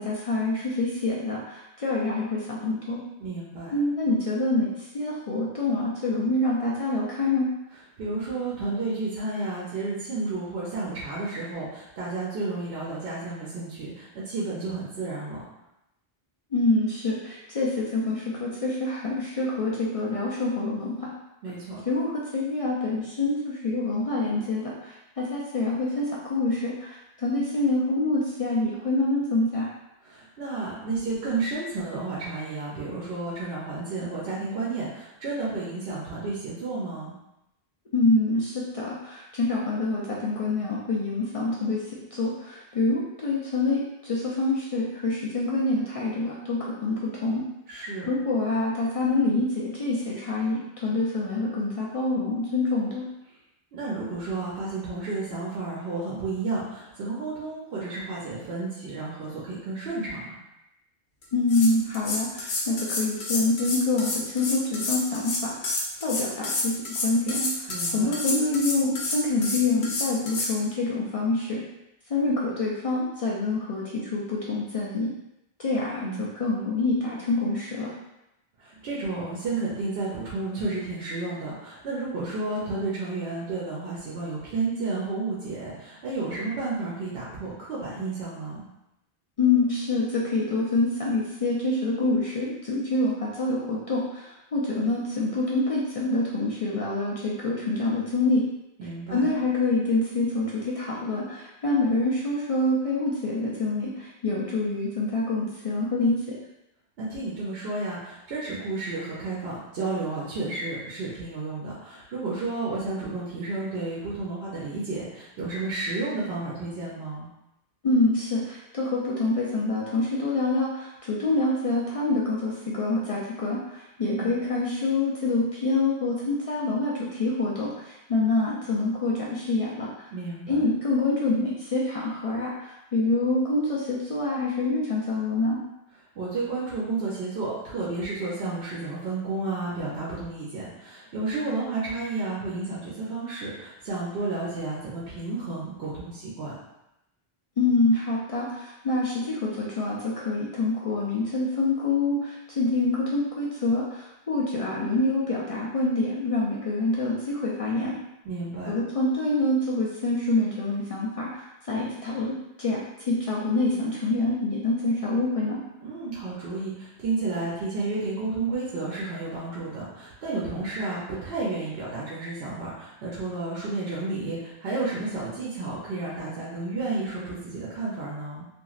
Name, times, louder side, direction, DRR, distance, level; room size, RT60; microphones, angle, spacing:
voice 1, 0.0-3.0 3.7-7.5 16.5-21.1 21.9-29.7 37.9-41.8 42.1-47.4 48.1-53.0 61.3-66.8 67.0-71.6 72.1-75.1 75.6-77.9 89.4-98.4 99.1-106.4 117.8-130.1 130.5-135.6 147.6-157.9 158.7-165.6, left 2 dB, 50° left, -5 dB, 0.4 m, -26 dB
voice 2, 3.2-3.8 8.0-15.4 21.4-21.8 30.0-37.1 47.7-48.1 53.7-60.4 67.7-68.1 76.0-76.3 78.6-88.7 98.8-99.3 107.0-117.3 124.0-124.3 130.1-130.6 136.2-146.5 158.2-158.7 165.8-178.4, right 3 dB, 75° right, -6 dB, 0.9 m, -31 dB
sound 1, 61.2-61.3 61.5-70.5, left 2 dB, 90° left, 0.9 m, -29 dB
2.9 x 2.5 x 2.4 m, 0.88 s
omnidirectional pair, 1.0 m